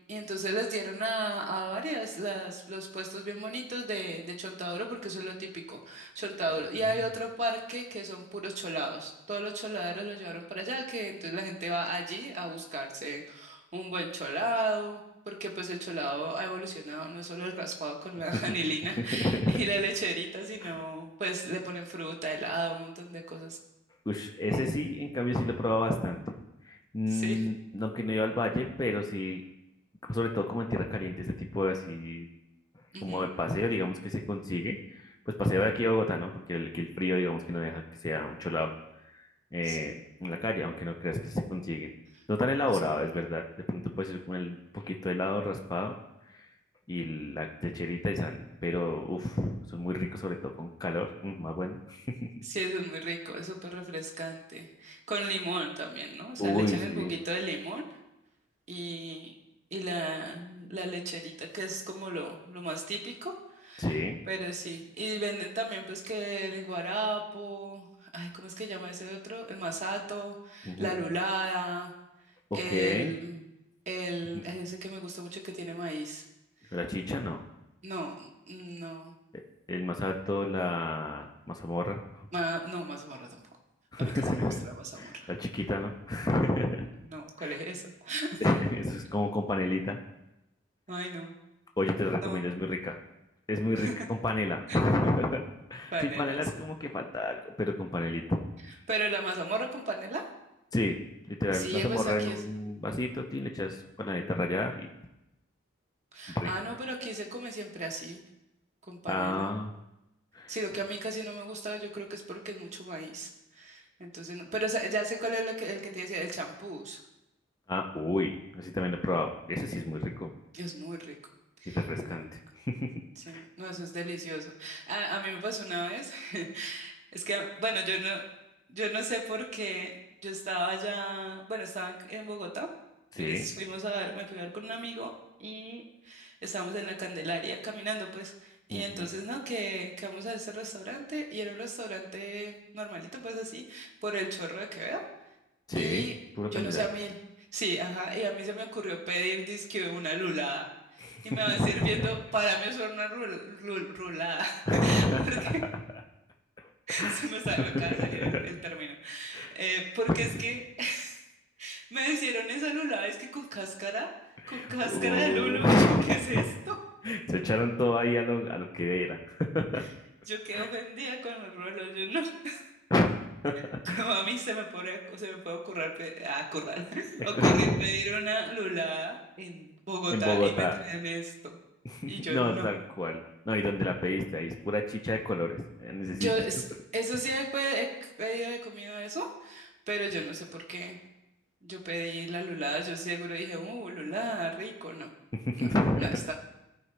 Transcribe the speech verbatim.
Y entonces les dieron a, a varias las, los puestos bien bonitos de, de chontaduro, porque eso es lo típico, chontaduro. Y hay otro parque que son puros cholados. Todos los choladeros los llevaron para allá, que entonces la gente va allí a buscarse un buen cholado, porque pues el cholado ha evolucionado, no es solo el raspado con la vanilina y la lecherita, sino pues le ponen fruta, helado, un montón de cosas. Ush, ese sí, en cambio sí lo he probado bastante. Sí. Mm, no que no iba al valle, pero sí, sobre todo como en tierra caliente, ese tipo de así, como de Ujú. paseo, digamos que se consigue. Pues paseo de aquí a Bogotá, ¿no? Porque el, que el frío, digamos que no deja que sea un cholado Sí, eh, en la calle, aunque no creas que se consigue. No tan elaborado, es sí. verdad. De pronto puede ser con el poquito de helado raspado y la lecherita y sal, pero uff, son muy ricos, sobre todo con calor, mm, más bueno. Sí, eso es muy rico, es súper refrescante. Con limón también, ¿no? O sea, le Uy, echan el sí. juguito de limón y, y la, la lecherita, que es como lo, lo más típico. Sí. Pero sí, y venden también pues que el guarapo, ay, ¿cómo es que llama ese otro? El masato, la Ujú. lulada, Ok. el, el, ay, ese que me gusta mucho que tiene maíz. La chicha no. No, no, El más alto, la mazamorra. ma- no, mazamorra tampoco. A mí casi me gusta la mazamorra. La chiquita, ¿no? No, ¿cuál es eso? Eso es como con panelita. Ay, no, Oye, te lo recomiendo, es muy no, rica. Es muy rica con panela. Sin panela es panelas. como que falta algo, pero con panelita. Pero la mazamorra con panela, Sí, literal, sí, pues mazamorra en aquí es. un vasito, y le echas panelita rallada y Ah, rico. no, pero aquí se come siempre así, con panela. Ah, Sí, lo que a mí casi no me gusta, yo creo que es porque es mucho maíz. Entonces, no- pero o sea, ya sé cuál es lo que, el que te decía, el champús. ah, uy, así también lo he probado. Ese sí es muy rico Es muy rico, y muy refrescante. rico. Sí, no, eso es delicioso. A, a mí me pasó una vez, es que, bueno, yo no, yo no sé por qué, yo estaba ya, bueno, estaba en Bogotá, es- Sí, fuimos a ver, me fui a ver con un amigo y estábamos en la Candelaria caminando, pues, y ujú, entonces, no, que, que vamos a ese restaurante, y era un restaurante normalito, pues así, por el Chorro de Quevedo, sí, y puro yo no sé a mí, Candelaria. sí, ajá, y a mí se me ocurrió pedir disque una lulada. Y me van sirviendo, para mí eso era una rul- rul- rulada, porque se me, sa- me acaba de salir el, el término. Eh, porque es que me hicieron esa lulada, es que con cáscara, con cáscara de lulo, y yo, ¿qué es Uh, esto? se echaron todo ahí a lo, a lo que era. Yo quedé ofendida con los rolos, yo no, como a mí se me puede, se me puede ocurrir, pe- ah, ocurrir, ocurrir pedir una lulada en En Bogotá y me traen Bogotá. esto. Y yo No, no. tal cual. No, y donde la pediste, ahí es pura chicha de colores. Eh, Yo, Necesito. es- eso sí he pe- he pedido, he comido eso, pero yo no sé por qué. Yo pedí la lulada, yo seguro dije, uh, lulada, rico, no, no, no está.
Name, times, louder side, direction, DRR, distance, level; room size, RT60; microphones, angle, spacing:
voice 1, 0.1-23.6 24.5-24.7 27.1-27.4 32.9-33.3 39.6-39.8 52.4-57.8 58.7-59.4 59.7-64.0 64.3-67.9 68.1-71.9 72.5-73.4 73.9-76.2 77.8-79.1 82.3-83.4 84.0-85.3 87.1-88.5 90.9-91.3 92.2-92.4 93.8-93.9 94.7-94.8 95.9-96.4 98.9-100.3 101.5-102.4 106.1-108.2 108.9-109.5 110.5-113.3 113.6-117.0 120.5-121.1 121.6-122.3 123.3-128.2 128.7-129.9 130.2-132.7 133.2-135.1 135.4-145.0 145.7-146.1 146.5-147.2 147.5-150.7 150.9-155.5 156.9-161.2 161.6-164.1 164.5-166.7 170.3-172.7 173.8-181.6 182.1-182.7 186.2-186.6 186.9-191.0 191.6-195.1 195.6-195.7 196.0-196.3, right 2 dB, 35° right, 2 dB, 1.0 m, -34 dB
voice 2, 19.0-19.6 20.6-20.8 24.1-26.3 26.7-29.4 30.1-32.3 33.0-34.8 35.0-38.7 39.5-39.9 40.2-41.9 42.3-45.9 46.3-46.4 46.9-52.2 56.4-57.1 63.8-64.2 70.6-70.9 72.7-73.1 76.7-77.4 79.7-82.0 83.9-84.7 85.0-86.9 87.4-87.6 88.4-90.0 91.8-93.0 93.5-95.4 95.7-98.4 100.7-101.0 101.3-104.9 106.3-106.5 109.1-109.7 110.3-110.5 117.7-120.3 121.7-122.9 123.3-123.4 133.1-133.5 138.7-139.1 145.7-146.0 146.4-146.9 151.0-152.1 154.7-155.5 156.9-158.4 159.3-159.6 160.2-160.3 164.4-166.0 166.3-166.4 167.0-169.9 170.5-170.7 172.9-174.1 177.3-177.9 180.1-180.7 181.8-186.3 195.3-196.2, left 1 dB, 20° left, 3 dB, 0.6 m, -30 dB
14.5 x 4.9 x 3.2 m, 0.90 s
head